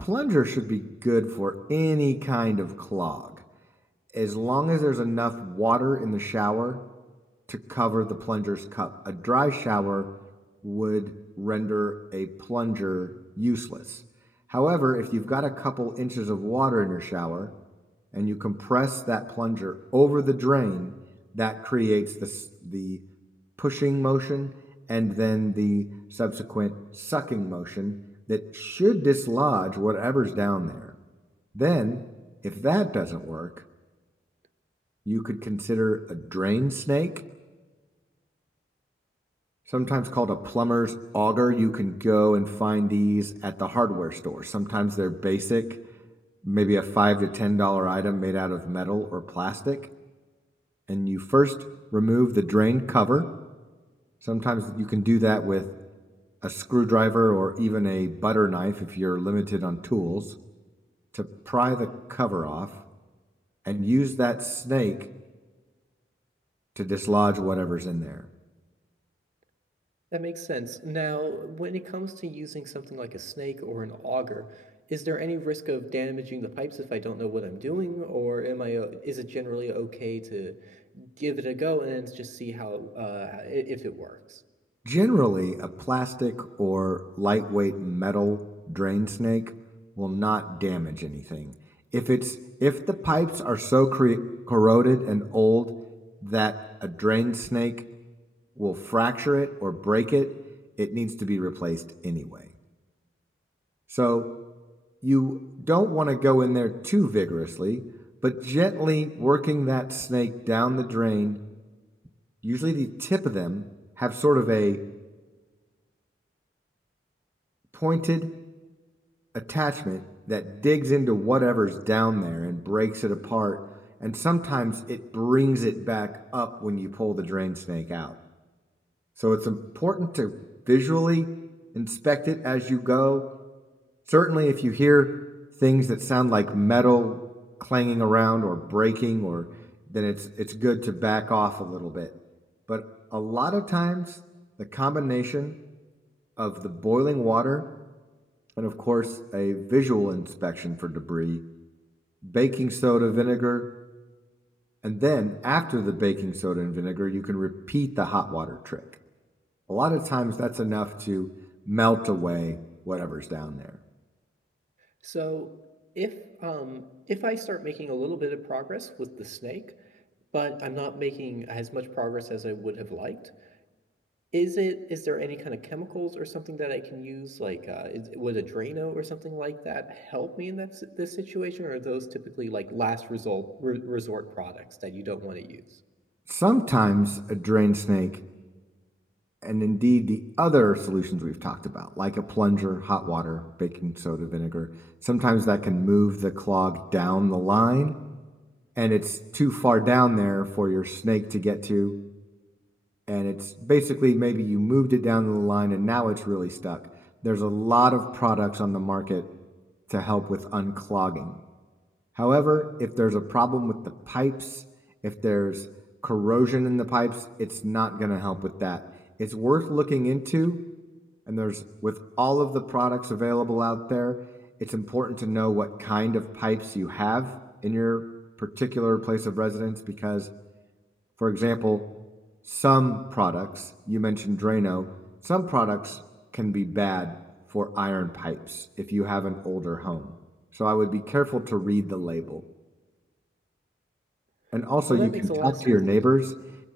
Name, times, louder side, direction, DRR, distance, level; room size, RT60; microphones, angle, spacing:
voice 1, 0.0-3.3 4.1-6.8 7.5-10.1 10.6-14.0 14.5-17.5 18.1-20.9 21.3-23.0 23.6-24.5 24.9-28.0 28.3-30.9 31.5-32.0 32.4-33.5 35.1-37.2 39.7-45.8 46.4-49.9 50.9-51.6 51.9-53.3 54.2-55.7 56.4-60.3 61.1-62.7 63.6-65.1 66.8-68.2 84.9-89.5 90.0-91.5 91.9-95.7 96.2-97.8 98.6-100.4 100.8-102.4 103.9-104.3 105.0-107.8 108.2-111.4 112.4-113.6 114.0-114.8 117.7-118.3 119.3-123.6 124.0-128.1 129.2-130.4 130.7-131.3 131.7-133.3 134.1-135.1 135.6-137.2 137.6-139.5 139.9-142.1 142.7-142.9 143.1-144.2 144.6-145.5 146.4-147.6 148.6-151.4 152.2-153.7 154.8-158.8 159.7-161.3 161.7-162.6 162.9-163.6 186.3-188.2 189.4-194.7 195.0-197.9 198.8-202.0 203.1-206.8 207.2-209.3 209.9-211.3 212.2-213.8 214.1-214.6 215.0-215.7 216.0-218.8 219.2-220.6 221.3-224.2 224.6-227.3 227.6-228.1 228.4-230.3 231.2-231.9 232.5-234.9 235.2-236.0 236.3-237.1 237.5-240.1 240.5-242.4 244.5-245.1 245.4-246.3, right 1 dB, 15° right, 4 dB, 0.7 m, -25 dB
voice 2, 70.1-84.4 165.0-165.5 166.0-169.7 170.3-173.2 174.3-185.6 244.9-245.8, right 1 dB, 40° right, 11 dB, 1.1 m, -32 dB
25.0 x 22.0 x 7.9 m, 1.3 s
head